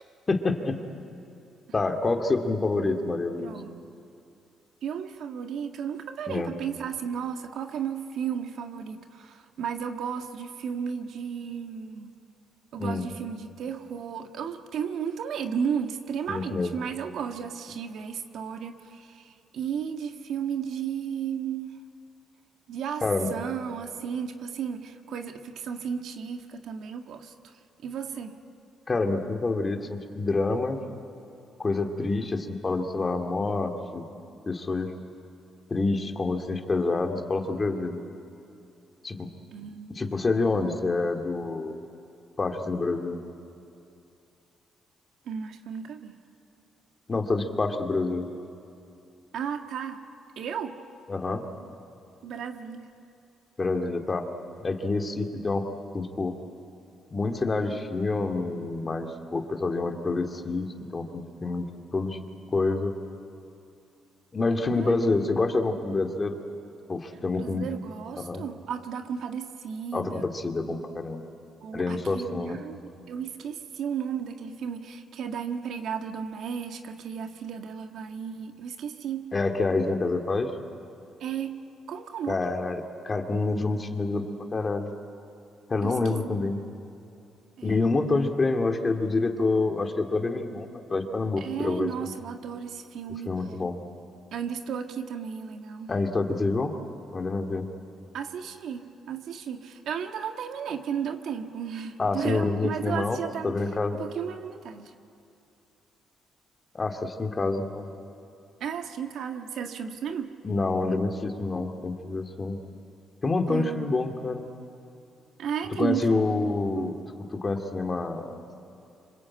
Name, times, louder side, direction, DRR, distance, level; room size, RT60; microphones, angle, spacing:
voice 1, 0.3-0.8 1.7-3.6 6.3-6.5 12.8-13.0 16.3-16.7 23.0-23.3 28.9-30.8 31.6-34.1 34.5-34.9 35.7-38.0 39.0-39.3 39.9-41.8 42.4-43.2 47.1-48.3 51.1-51.4 53.6-54.3 54.6-55.7 55.9-56.4 57.1-62.2 62.5-62.9 64.3-66.4 66.9-67.7 68.2-68.4 69.9-71.3 71.7-72.6 79.3-80.5 82.3-84.9 85.7-86.6 87.6-92.1 93.3-93.8 95.9-96.7 97.1-97.7 102.0-104.0 106.7-107.9 110.4-112.6 113.2-114.5 115.8-118.6, left 3 dB, 30° left, 4 dB, 2.4 m, -27 dB
voice 2, 3.4-3.7 4.8-12.1 12.7-19.2 19.5-21.8 22.7-23.0 23.3-27.3 27.8-28.4 39.5-40.2 45.3-46.1 49.3-50.0 50.4-50.7 52.2-52.9 64.7-65.0 67.4-70.3 71.6-79.3 81.2-81.6 81.9-82.4 85.8-86.2 87.6-87.8 91.4-93.3 94.3-95.9 98.1-103.6 103.9-104.9 108.6-110.3 113.5-114.0 115.4-116.2 116.8-117.0, right 7 dB, 75° right, 5 dB, 1.7 m, -34 dB
26.0 x 25.5 x 8.8 m, 2.6 s
cardioid pair, 90°, 0 cm